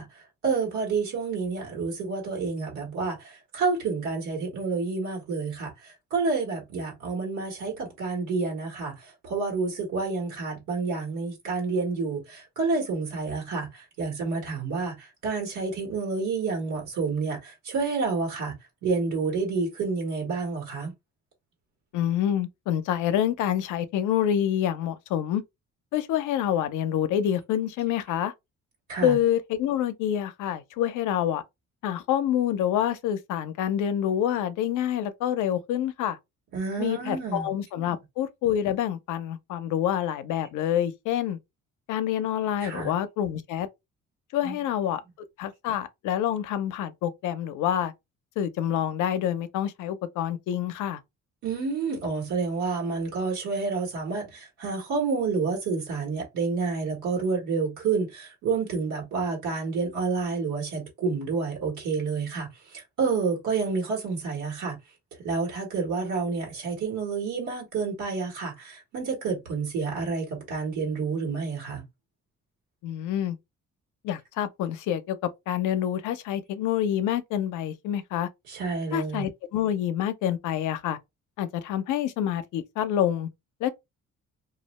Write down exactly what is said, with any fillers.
เออพอดีช่วงนี้เนี่ยรู้สึกว่าตัวเองอะแบบว่าเข้าถึงการใช้เทคโนโลยีมากเลยค่ะก็เลยแบบอยากเอามันมาใช้กับการเรียนน่ะค่ะเพราะว่ารู้สึกว่ายังขาดบางอย่างในการเรียนอยู่ก็เลยสงสัยอะค่ะอยากจะมาถามว่าการใช้เทคโนโลยีอย่างเหมาะสมเนี่ยช่วยให้เราอะค่ะเรียนรู้ได้ดีขึ้นยังไงบ้างเหรอคะอืมสนใจเรื่องการใช้เทคโนโลยีอย่างเหมาะสมเพื่อช่วยให้เราอะเรียนรู้ได้ดีขึ้นใช่ไหมคะค่ะคือเทคโนโลยีอะค่ะช่วยให้เราอะหาข้อมูลหรือว่าสื่อสารการเรียนรู้อะได้ง่ายแล้วก็เร็วขึ้นค่ะอมีแพลตฟาอร์มสำหรับพูดคุยและแบ่งปันความรู้อะหลายแบบเลยเช่นการเรียนออนไลน์หรือว่ากค่ะลุ่มแชทช่วยให้เราอะฝึกทักษะและลองทำผ่านโปรแกรมหรือว่าสื่อจำลองได้โดยไม่ต้องใช้อุปกรณ์จริงค่ะ อืมอ๋อแสดงว่ามันก็ช่วยให้เราสามารถหาข้อมูลหรือว่าสื่อสารเนี่ยได้ง่ายแล้วก็รวดเร็วขึ้นรวมถึงแบบว่าการเรียนออนไลน์หรือว่าแชตกลุ่มด้วยโอเคเลยค่ะเออก็ยังมีข้อสงสัยอะค่ะแล้วถ้าเกิดว่าเราเนี่ยใช้เทคโนโลยีมากเกินไปอะค่ะมันจะเกิดผลเสียอะไรกับการเรียนรู้หรือไม่อะคะอืมอยากทราบผลเสียเกี่ยวกับการเรียนรู้ถ้าใช้เทคโนโลยีมากเกินไปใช่ไหมคะใช่เลถ้าใช้ยเทคโนโลยีมากเกินไปอะค่ะอาจจะทำให้สมาธิสั้นลงและ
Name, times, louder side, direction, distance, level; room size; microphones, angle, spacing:
voice 1, 0.0-18.6 18.8-20.9 28.9-29.2 36.5-37.5 42.6-42.9 44.4-44.6 51.4-64.8 65.2-71.8 78.5-79.2, right 4 dB, 90° right, 1.2 m, -29 dB
voice 2, 21.9-25.4 25.9-28.3 29.0-31.4 31.8-36.2 36.8-41.4 41.9-43.7 44.3-45.0 45.4-47.9 48.4-51.0 72.8-73.4 74.0-75.2 75.5-78.3 78.9-81.0 81.4-83.3 83.6-83.7, left 10 dB, 85° left, 0.5 m, -27 dB
2.4 x 2.1 x 3.0 m
cardioid pair, 90°, 30 cm